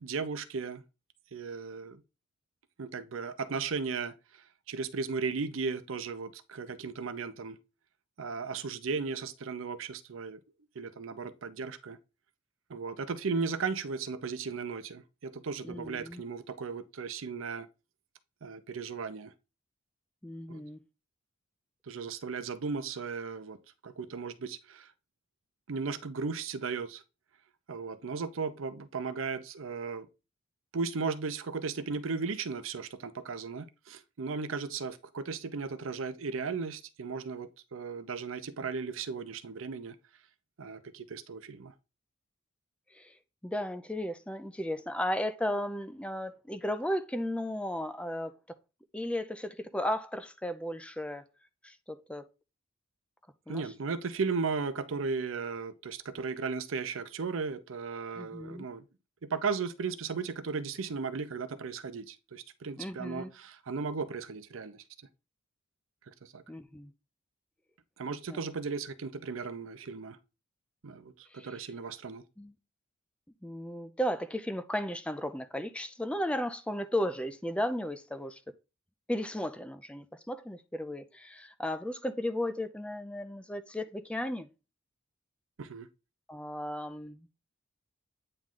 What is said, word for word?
девушки, э, ну, как бы отношения через призму религии тоже вот к каким-то моментам, а, осуждения со стороны общества или там, наоборот, поддержка. Вот. Этот фильм не заканчивается на позитивной ноте. Это тоже добавляет к Мгм. нему вот такое вот, э, сильное, э, переживание. Вот. Мгм. Тоже заставляет задуматься, э, вот какую-то, может быть, немножко грусти дает, вот, но зато по помогает, э, пусть, может быть, в какой-то степени преувеличено все, что там показано, но, мне кажется, в какой-то степени это отражает и реальность, и можно вот, э, даже найти параллели в сегодняшнем времени, э, какие-то из того фильма. Да, интересно, интересно. А это, м, а, игровое кино, э, так или это все таки такое авторское больше что-то, как ты Нет, можешь. ну это фильм, э, который, э, то есть который играли настоящие актеры. Это, э, Мгм. ну, и показывают, в принципе, события, которые действительно могли когда-то происходить. То есть, в принципе, оно Мгм. оно могло происходить в реальности. Как-то так. Мгм. А можете тоже Так. поделиться каким-то примером, э, фильма, э, вот, который сильно вас тронул? М, да, таких фильмов, конечно, огромное количество. Ну, наверное, вспомню тоже из недавнего, из того, что пересмотрено уже, не посмотрено впервые. А, в русском переводе это, наверное, называется "Свет в океане". Мгм. Ам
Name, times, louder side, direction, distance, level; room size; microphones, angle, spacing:
voice 1, 0.0-0.8 1.3-2.0 2.8-7.6 8.2-10.4 10.7-12.0 12.7-17.7 18.4-19.3 20.5-20.6 21.9-23.6 23.8-24.9 25.7-27.0 27.7-30.1 30.7-40.0 40.6-41.7 53.5-58.9 59.2-64.8 66.1-66.4 68.0-70.2 70.8-72.2 85.6-85.9, right 5 dB, 75° right, 0.6 m, -36 dB
voice 2, 15.6-16.2 20.2-20.8 42.9-43.2 43.4-48.3 48.9-51.2 51.6-52.3 53.5-53.6 58.2-58.7 62.8-63.3 66.5-66.9 68.3-68.4 71.3-71.5 72.4-72.5 73.4-78.4 79.1-84.5 86.3-87.3, left 1 dB, 5° left, 0.4 m, -35 dB
8.8 x 3.1 x 3.7 m
head